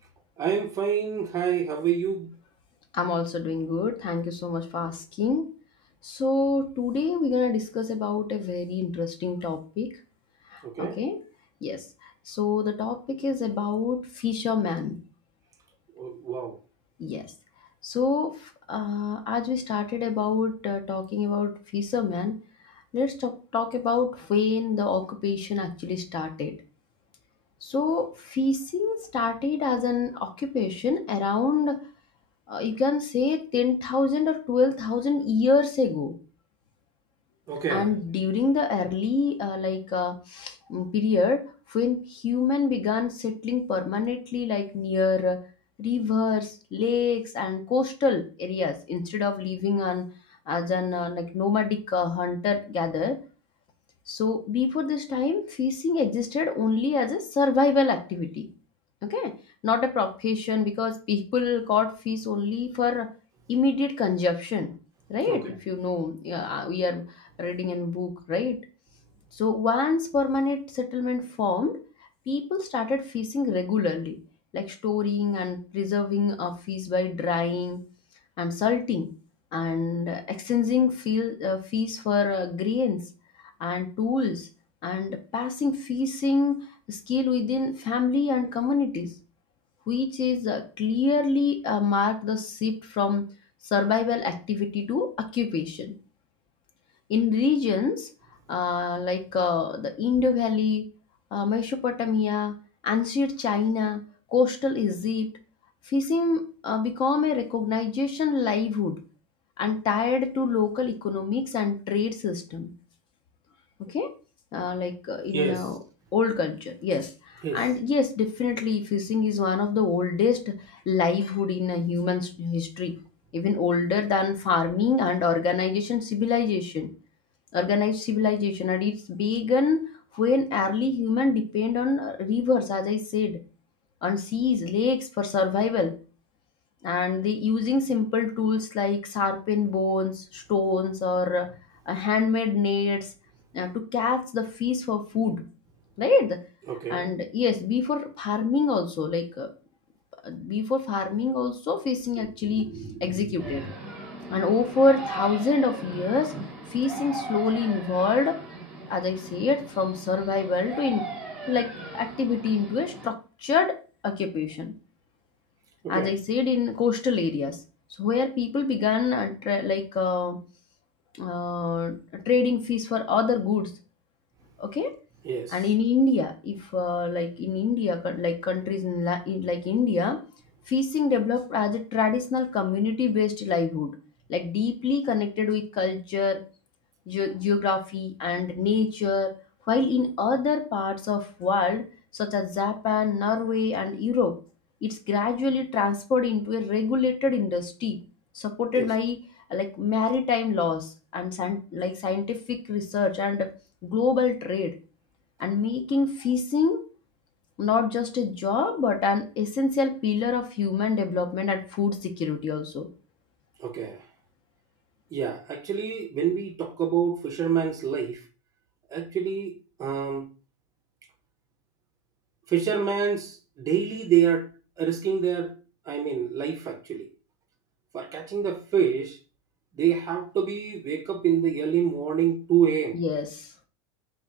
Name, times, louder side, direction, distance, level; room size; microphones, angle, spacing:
voice 1, 0.4-2.3 10.6-11.0 16.0-16.6 37.5-37.9 65.3-65.5 115.3-115.7 117.4-117.6 146.7-147.1 152.2-153.7 165.8-166.1 175.2-175.5 198.8-198.9 213.6-214.0 215.1-218.2 218.9-219.5 219.8-220.3 222.5-224.5 224.8-225.5 225.9-227.1 227.9-229.2 229.8-233.0, right 8 dB, 20° right, 0.4 m, -27 dB
voice 2, 2.9-5.4 6.0-9.9 10.5-11.2 11.6-15.0 17.0-17.3 17.8-22.4 22.9-26.5 27.6-31.8 32.5-36.1 37.7-41.4 41.7-45.4 45.8-50.1 50.5-53.2 54.1-58.5 59.0-59.3 59.6-63.1 63.5-64.7 65.1-67.0 67.4-68.6 69.3-71.8 72.3-74.2 74.5-77.8 78.4-79.1 79.5-83.0 83.6-84.5 84.8-86.6 86.9-89.1 89.9-93.2 93.6-95.9 97.1-98.1 98.5-100.9 101.3-102.5 102.8-104.0 104.3-105.3 105.9-109.0 109.6-112.7 113.8-114.1 114.5-115.8 116.1-123.0 123.3-126.9 127.5-133.4 134.0-135.9 136.8-141.5 141.9-143.1 143.5-145.4 146.0-146.4 146.9-149.5 150.2-152.7 153.0-153.6 154.3-156.3 156.7-158.4 158.9-161.1 161.5-163.8 164.0-164.7 165.9-167.6 168.0-170.4 171.2-173.7 174.6-174.9 175.5-180.2 180.7-183.9 184.3-186.4 187.1-189.3 189.7-191.8 192.1-194.3 194.8-198.0 198.3-199.2 199.5-203.5 203.8-204.7 205.4-206.8 207.6-212.9 232.9-233.5, left 5 dB, 35° left, 0.4 m, -26 dB
sound 1, 153.4-163.1, right 3 dB, 5° right, 0.9 m, -38 dB
2.3 x 2.2 x 3.7 m
supercardioid pair, 135°, 15 cm